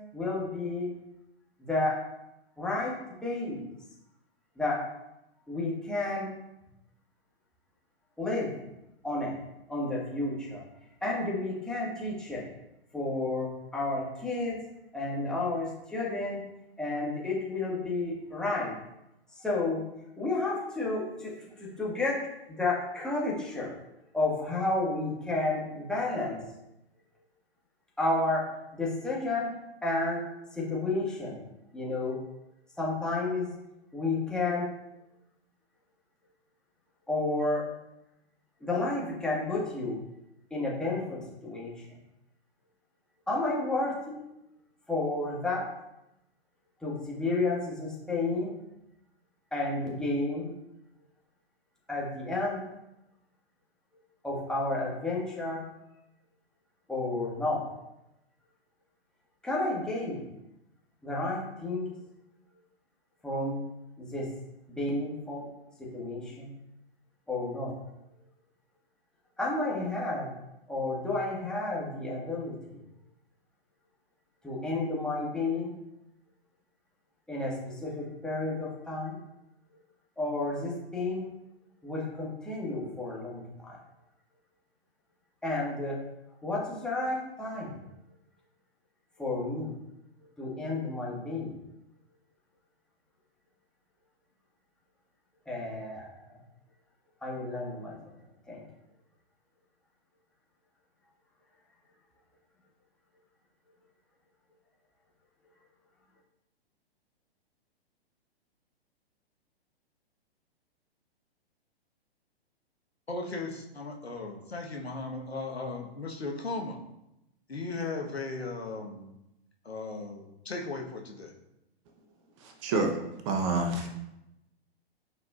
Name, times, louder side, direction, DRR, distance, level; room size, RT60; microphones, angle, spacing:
voice 1, 0.1-0.9 1.6-2.0 2.6-2.9 3.2-3.6 4.6-4.8 5.5-6.3 8.2-8.5 9.0-9.3 9.7-10.6 11.0-12.4 12.9-14.6 14.9-16.4 16.8-18.7 19.3-19.8 20.2-23.7 24.1-26.4 28.0-29.5 29.8-31.4 31.7-32.2 32.8-33.5 33.9-34.7 37.1-37.7 38.6-40.0 40.5-41.7 43.3-44.2 44.9-45.7 46.8-48.6 49.5-50.5 51.9-52.6 54.2-55.6 56.9-57.6 59.4-60.3 61.0-61.9 63.2-63.6 64.0-64.3 64.7-65.5 65.8-66.5 67.3-67.7 69.4-70.3 70.7-72.8 74.4-75.7 77.3-79.2 80.2-81.3 81.8-83.8 85.4-86.0 86.4-87.8 89.2-89.7 90.4-91.5 95.4-96.2 97.2-98.0 98.5-98.6, left 2 dB, ahead, -5 dB, 1.6 m, -31 dB
voice 2, 113.1-116.8 117.5-119.1 119.6-121.3, left 3 dB, 75° left, 1 dB, 1.3 m, -37 dB
voice 3, 122.4-123.0 123.2-123.9, right 3 dB, 30° right, 4 dB, 0.9 m, -28 dB
9.5 x 4.7 x 2.5 m, 0.88 s
figure-of-eight pair, 115°, 31 cm